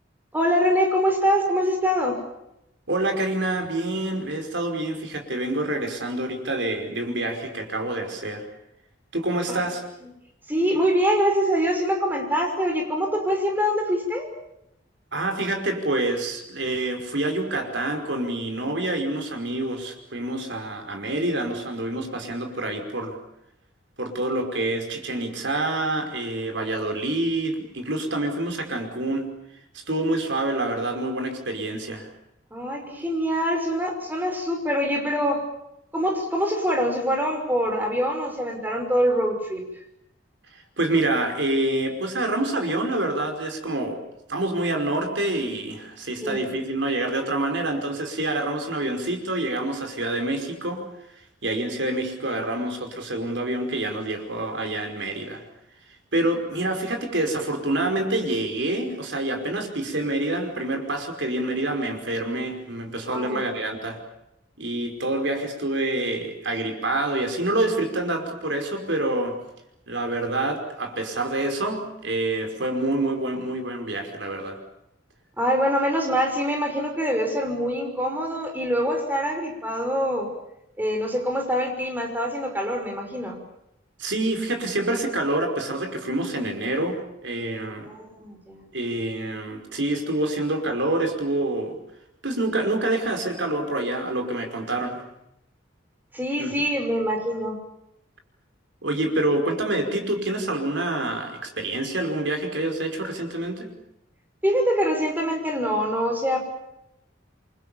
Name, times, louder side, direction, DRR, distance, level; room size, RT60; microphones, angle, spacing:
voice 1, 0.3-2.2 9.5-9.6 10.5-14.3 32.5-35.4 35.9-39.6 46.2-46.5 63.1-63.4 75.4-80.3 80.8-83.4 87.8-88.7 96.1-97.6 104.4-106.4, equal, 10° right, 3 dB, 6.0 m, -24 dB
voice 2, 2.9-8.5 9.1-9.8 15.1-23.2 24.0-29.3 29.9-32.1 40.5-44.0 44.3-50.9 51.4-55.4 56.1-64.0 64.6-69.4 69.9-74.6 84.0-87.9 88.7-91.8 92.2-95.0 96.4-96.5 98.8-103.8, right 1 dB, 70° right, 5 dB, 5.4 m, -27 dB
28.5 x 24.5 x 7.2 m, 0.83 s
head